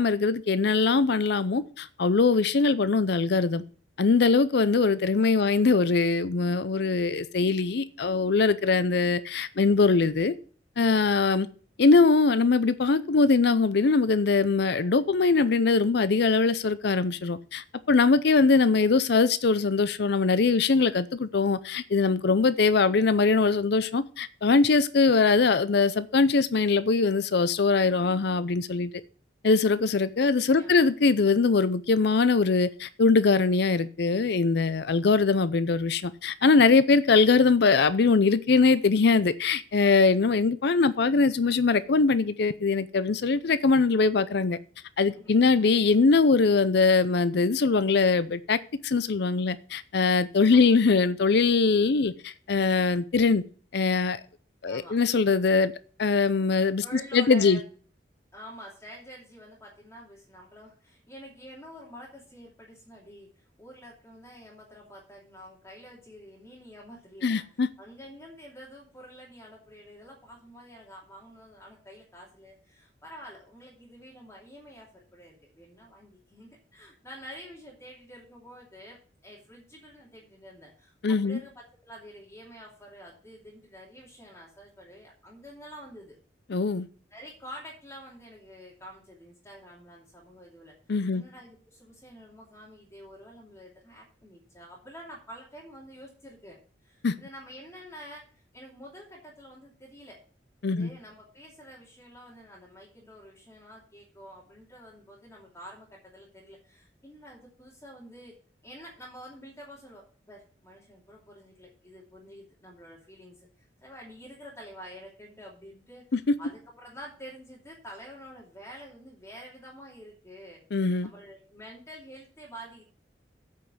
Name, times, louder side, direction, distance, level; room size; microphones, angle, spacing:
voice 1, 0.0-3.6 4.0-10.3 10.8-11.5 11.8-28.9 29.4-44.6 45.0-53.4 53.7-54.2 54.6-55.7 56.0-56.8 57.1-57.6 67.2-67.7 81.0-81.4 86.5-86.9 90.9-91.2 97.0-97.1 100.6-100.9 120.7-121.1, left 4 dB, 65° left, 0.6 m, -22 dB
voice 2, 5.2-5.5 30.2-30.9 45.0-45.4 50.5-50.8 54.7-55.0 56.8-57.6 58.3-86.2 87.1-90.7 91.1-100.2 100.6-120.6 121.0-122.8, equal, 15° left, 2.7 m, -48 dB
8.4 x 5.7 x 7.8 m
head